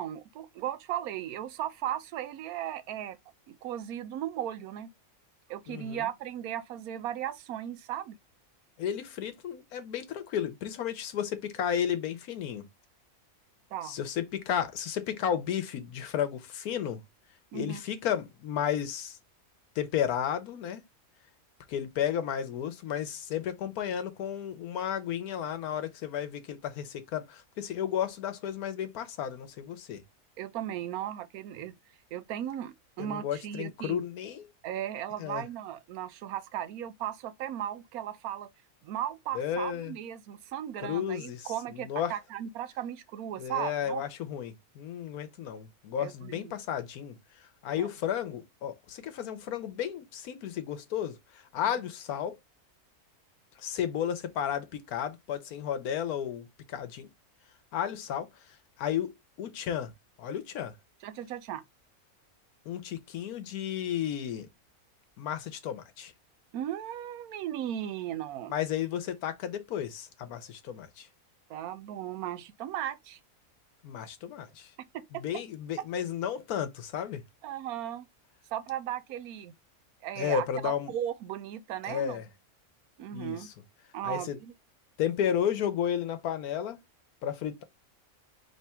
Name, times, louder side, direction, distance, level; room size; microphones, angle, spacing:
voice 1, 0.0-3.2 3.5-4.9 5.5-8.2 13.7-14.0 17.5-17.8 30.4-31.8 32.1-34.0 34.6-38.5 38.8-44.0 46.0-46.5 47.7-47.9 61.0-61.6 66.5-68.5 71.5-73.2 74.9-75.2 77.4-78.1 78.5-79.5 80.0-82.2 83.0-83.5 83.9-84.5, right 11 dB, 90° right, 1.1 m, -36 dB
voice 2, 5.7-6.1 8.8-12.7 13.8-17.0 17.5-19.2 19.8-20.8 21.7-30.0 33.0-34.5 35.2-35.4 39.3-40.0 40.8-42.1 43.4-47.2 47.6-52.4 53.6-57.1 57.7-58.3 58.8-59.9 60.2-60.7 62.7-64.5 65.2-66.1 68.5-71.1 73.8-74.7 75.1-77.2 80.2-80.9 81.8-82.2 83.1-83.5 84.0-84.4 85.0-86.8 87.2-87.6, left 9 dB, 90° left, 1.3 m, -33 dB
4.3 x 3.3 x 3.4 m
omnidirectional pair, 1.5 m